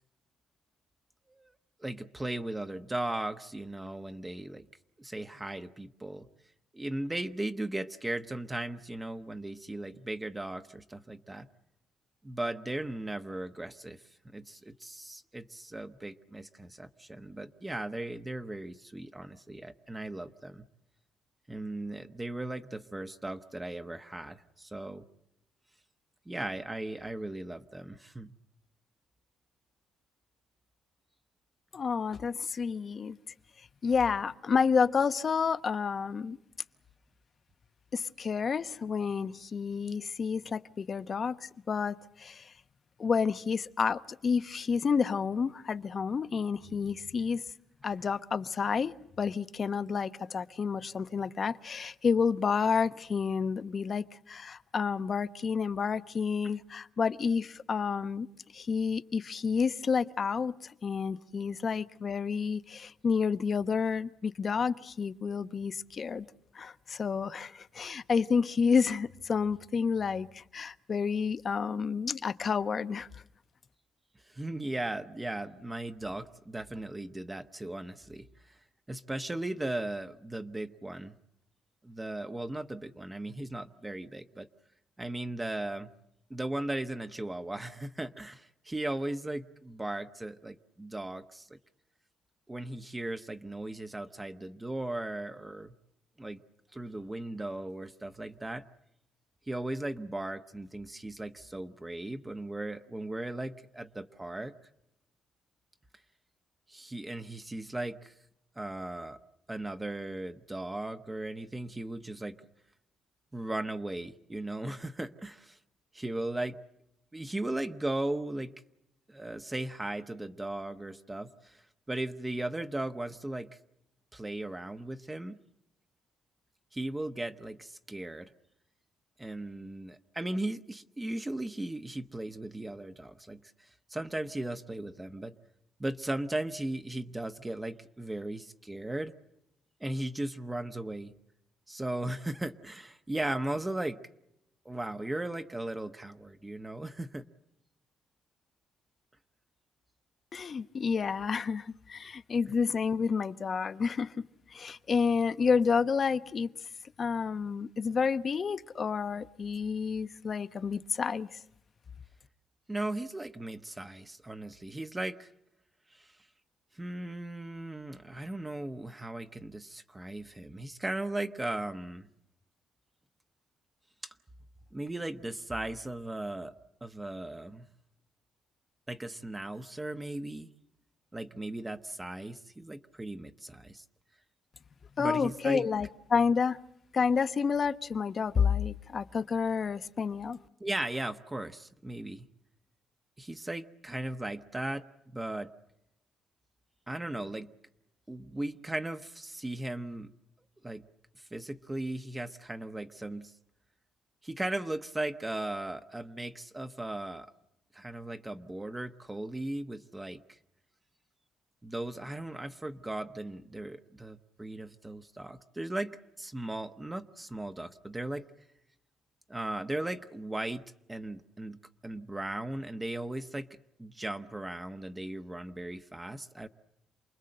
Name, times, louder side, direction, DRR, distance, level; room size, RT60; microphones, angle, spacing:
voice 1, 1.8-4.7 5.0-6.3 6.7-11.5 12.2-20.7 21.5-25.1 26.3-28.3 74.2-78.6 78.9-81.2 81.8-84.5 85.0-85.9 86.3-91.6 92.5-95.7 96.2-96.4 96.7-98.6 99.5-104.5 106.7-108.1 108.6-109.2 109.5-112.4 113.3-115.6 115.9-116.6 117.1-118.5 119.1-123.5 124.1-125.4 126.7-128.3 129.2-135.3 135.8-139.1 139.8-141.1 141.7-144.0 144.6-147.3 162.7-165.3 165.9-166.2 166.7-172.1 174.0-174.1 174.7-176.5 176.8-177.7 178.9-180.5 181.1-183.8 185.0-185.7 190.6-192.3 193.2-195.5 196.9-197.5 198.1-200.1 200.6-200.8 201.1-203.3 204.2-207.3 207.7-210.4 211.6-218.3 219.3-223.5 223.8-226.5, right 1 dB, 15° right, 8 dB, 1.1 m, -37 dB
voice 2, 31.7-33.2 33.8-36.4 37.9-42.5 43.0-47.4 47.8-58.3 58.5-66.2 66.5-73.2 150.3-156.5 157.0-161.4 185.0-186.6 186.9-190.4, left 5 dB, 45° left, 13 dB, 0.9 m, -30 dB
28.5 x 20.5 x 7.8 m, 0.83 s
cardioid pair, 90°, 0 cm